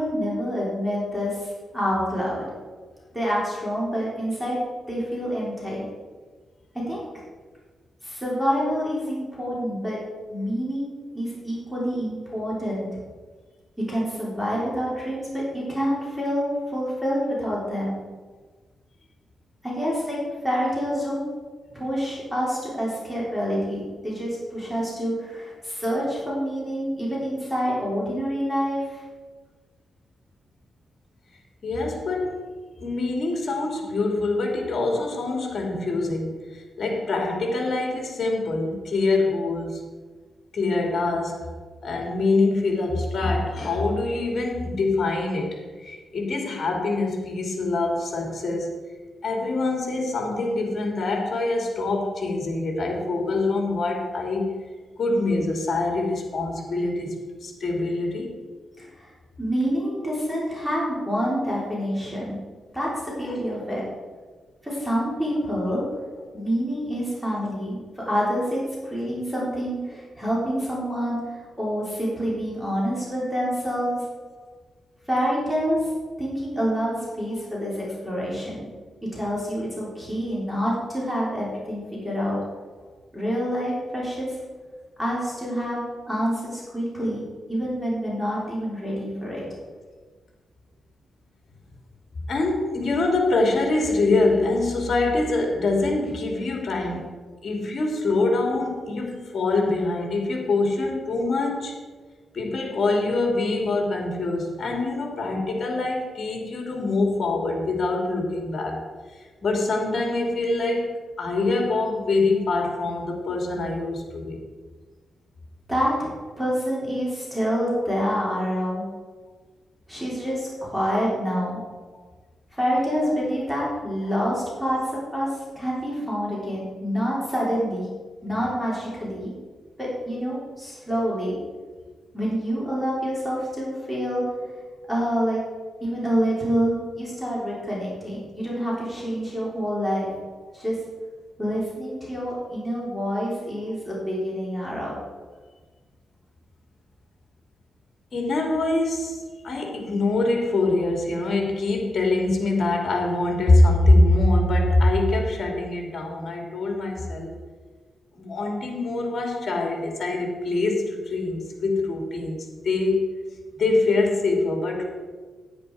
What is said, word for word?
never admit this out loud. They act strong, but inside they feel empty. I think survival is important, but meaning is equally important. You can survive without dreams, but you can't feel fulfilled without them. I guess like fairy tales don't push us to escape reality. They just push us to search for meaning even inside ordinary life. Yes, but meaning sounds beautiful, but it also sounds confusing. Like practical life is simple, clear goals, clear tasks, and meaning feel abstract. How do you even define it? It is happiness, peace, love, success. Everyone says something different. That's why I stopped chasing it. I focused on what I could measure salary, responsibility, stability. Meaning doesn't have one definition. That's the beauty of it. For some people, meaning is family. For others, it's creating something, helping someone, or simply being honest with themselves. Fairy tales thinking allows space for this exploration. It tells you it's okay not to have everything figured out. Real life pressures us to have answers quickly, even when we're not even ready for it. And you know, the pressure is real, and society does- doesn't give you time. If you slow down, you fall behind. If you question too much, people call you a weak or confused. And you know, practical life teach you to move forward without looking back. But sometimes I feel like I have walked very far from the person I used to be. That person is still there, Arav. She's just quiet now. Fairy tales believe that lost parts of us can be found again, not suddenly, not magically, but you know, slowly. When you allow yourself to feel uh, like even a little, you start reconnecting. You don't have to change your whole life. Just listening to your inner voice is a beginning, Arav. Inner voice, I ignore it for years. You know, it keep telling me that I wanted something more, but I kept shutting it down. I told myself wanting more was childish. I replaced dreams with routines. They they felt safer, but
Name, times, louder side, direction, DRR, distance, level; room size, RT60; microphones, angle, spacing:
voice 1, 0.0-2.5 3.1-4.6 4.9-5.8 6.7-7.1 8.0-10.0 10.3-13.0 13.8-18.0 19.6-20.2 20.4-21.3 21.7-29.0 58.8-59.1 59.4-62.4 62.7-63.9 64.6-65.8 66.3-74.0 75.1-75.9 76.2-78.7 79.0-82.4 83.1-84.4 85.0-87.2 87.5-89.5 115.7-118.9 119.9-121.6 122.5-124.8 125.1-127.9 128.2-129.3 129.8-131.3 132.1-134.2 134.9-135.4 135.8-140.1 140.5-140.8 141.4-145.0, equal, 5° right, -6 dB, 3.8 m, -27 dB
voice 2, 31.6-32.4 32.8-39.8 40.5-41.5 41.8-48.8 49.2-54.6 55.0-58.4 63.2-63.4 85.6-85.7 92.3-97.1 97.4-101.8 102.3-108.8 109.4-114.4 121.9-122.0 124.7-124.8 139.9-140.0 148.1-157.4 158.1-163.1 163.5-164.8, left 2 dB, 50° left, 2 dB, 2.6 m, -24 dB
10.0 x 9.4 x 4.8 m, 1.4 s
cardioid pair, 110°, 0 cm